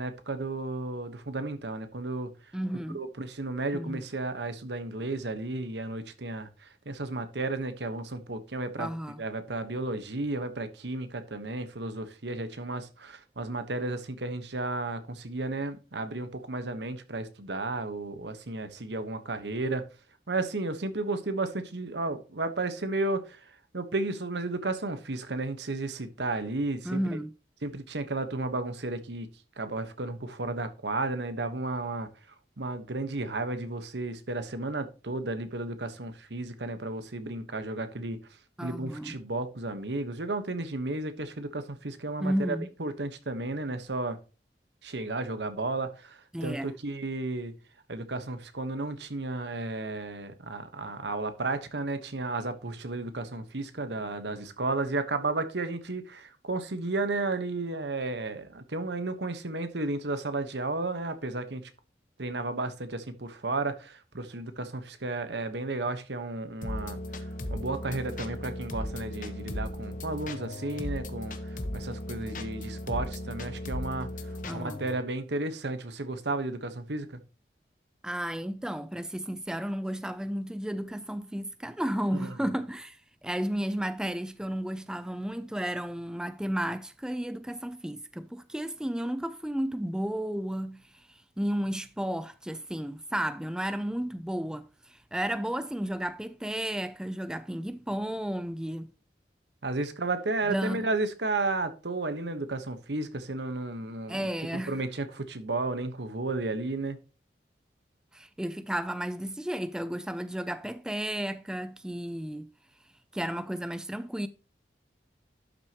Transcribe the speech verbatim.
na época do, do fundamental, né? Quando eu fui Uhum. pro, pro ensino médio, eu Uhum. comecei a, a estudar inglês ali, e à noite tem, a, tem essas matérias, né, que avançam um pouquinho, vai para Aham. vai para biologia, vai para química também, filosofia, já tinha umas, umas matérias assim que a gente já conseguia, né, abrir um pouco mais a mente para estudar, ou, ou assim, é, seguir alguma carreira. Mas assim, eu sempre gostei bastante de. Ó, vai parecer meio, meio preguiçoso, mas educação física, né? A gente se exercitar ali, sempre. Uhum. Sempre tinha aquela turma bagunceira que, que acabava ficando por fora da quadra, né? E dava uma, uma, uma grande raiva de você esperar a semana toda ali pela educação física, né? Para você brincar, jogar aquele, aquele bom Aham. futebol com os amigos, jogar um tênis de mesa, que acho que a educação física é uma matéria bem Uhum. importante também, né? Não é só chegar, jogar bola. Tanto É. que a educação física, quando não tinha eh, a, a aula prática, né, tinha as apostilas de educação física da- das escolas e acabava que a gente conseguia, né, ali, eh, ter um, ainda um conhecimento dentro da sala de aula, né, apesar que a gente treinava bastante assim por fora. O professor de educação física é, é bem legal, acho que é um- uma, uma boa carreira também para quem gosta, né, de, de lidar com, com alunos assim, né, com com essas coisas de, de esportes também, acho que é uma uma Aham. matéria bem interessante. Você gostava de educação física? Ah, então, para ser sincero, eu não gostava muito de educação física, não. Uhum. As minhas matérias que eu não gostava muito eram matemática e educação física, porque assim, eu nunca fui muito boa em um esporte, assim, sabe? Eu não era muito boa. Eu era boa, assim, jogar peteca, jogar ping-pong, Às vezes ficava até, era até melhor dan... às vezes ficar à toa ali na educação física, você não, não, não, não se É, comprometia com o futebol, nem com o vôlei ali, né? eu ficava mais desse jeito. Eu gostava de jogar peteca, que, que era uma coisa mais tranquila.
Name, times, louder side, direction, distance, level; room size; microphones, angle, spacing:
voice 1, 0.0-2.3 2.9-8.9 9.2-19.8 20.3-27.0 27.6-29.3 29.6-32.1 32.6-38.2 38.6-44.2 44.8-47.5 47.9-61.6 62.2-74.1 74.5-77.2 82.1-82.5 99.6-107.0, right 2 dB, 80° right, 1.2 m, -33 dB
voice 2, 2.5-3.0 3.7-4.0 8.8-9.2 26.9-27.3 38.6-39.2 42.2-42.7 46.3-46.7 74.5-74.8 78.0-98.9 100.5-100.9 104.1-104.8 108.1-112.5 113.1-114.3, equal, 5° right, 0.3 m, -33 dB
sound 1, 66.6-75.0, left 1 dB, 45° left, 1.0 m, -36 dB
11.5 x 6.4 x 2.9 m
head